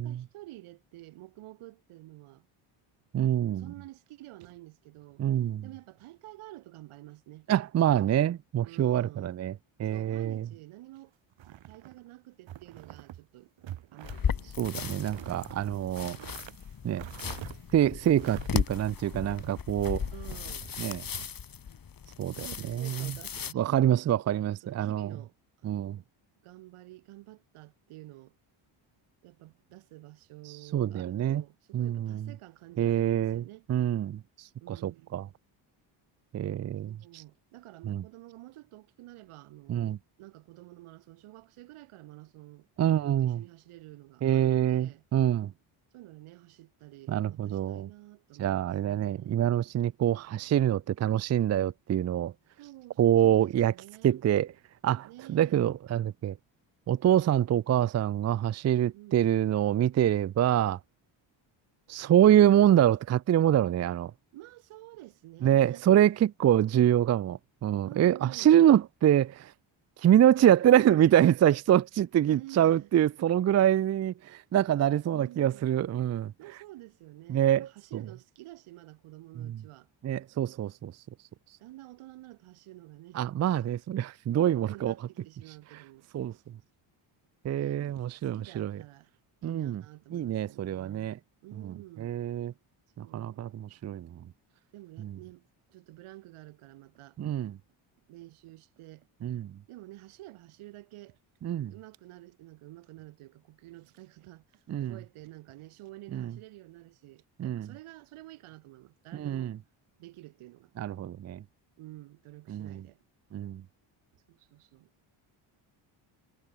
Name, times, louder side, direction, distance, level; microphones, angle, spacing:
voice 1, 0.0-2.5 3.4-5.3 5.6-7.5 8.6-9.4 9.8-11.1 11.7-13.5 13.9-15.8 20.1-20.7 22.3-24.2 24.6-25.4 25.6-26.0 26.4-28.4 29.2-33.7 34.6-35.1 36.7-42.7 43.0-45.0 45.9-49.4 52.6-54.2 55.0-55.7 58.8-59.2 64.3-65.8 67.8-68.6 72.3-73.3 75.1-75.7 76.4-79.9 81.6-83.2 84.4-86.1 87.8-89.1 89.4-91.1 91.4-92.2 93.0-93.4 93.8-93.9 94.7-97.2 98.1-99.1 99.7-101.2 101.7-109.5 110.0-110.7 111.8-113.0 114.3-114.9, right 17 dB, 90° right, 4.8 m, -50 dB
voice 2, 3.1-3.7 5.2-5.6 7.5-9.5 9.8-10.4 14.6-16.2 16.8-17.1 17.7-20.0 20.8-21.0 22.2-23.1 23.5-25.1 25.6-26.0 30.7-31.4 31.7-32.2 32.8-34.2 34.7-35.3 36.3-37.0 37.9-38.0 39.7-40.0 42.8-43.4 44.2-45.5 47.1-47.9 48.4-52.3 53.0-53.7 54.0-54.5 54.8-56.4 56.9-60.8 61.9-64.1 65.4-69.5 70.0-76.3 77.3-78.0 79.4-79.6 80.0-80.9 83.1-84.9 86.1-86.3 87.4-88.8 89.4-89.8 90.1-91.2 91.6-92.5 93.0-94.2 95.0-95.1 97.2-97.5 99.2-99.5 101.4-101.7 104.7-105.0 106.1-106.3 107.4-107.7 109.1-109.6 110.8-111.4 112.5-112.8 113.3-113.6, right 11 dB, 35° right, 0.5 m, -25 dB
sound 1, 11.3-12.1 12.5-13.2 13.6-14.3 14.6-19.6 20.0-21.2, right 12 dB, 65° right, 2.1 m, -46 dB
sound 2, 14.0-23.5, left 7 dB, 45° left, 3.2 m, -36 dB
cardioid pair, 85°, 49 cm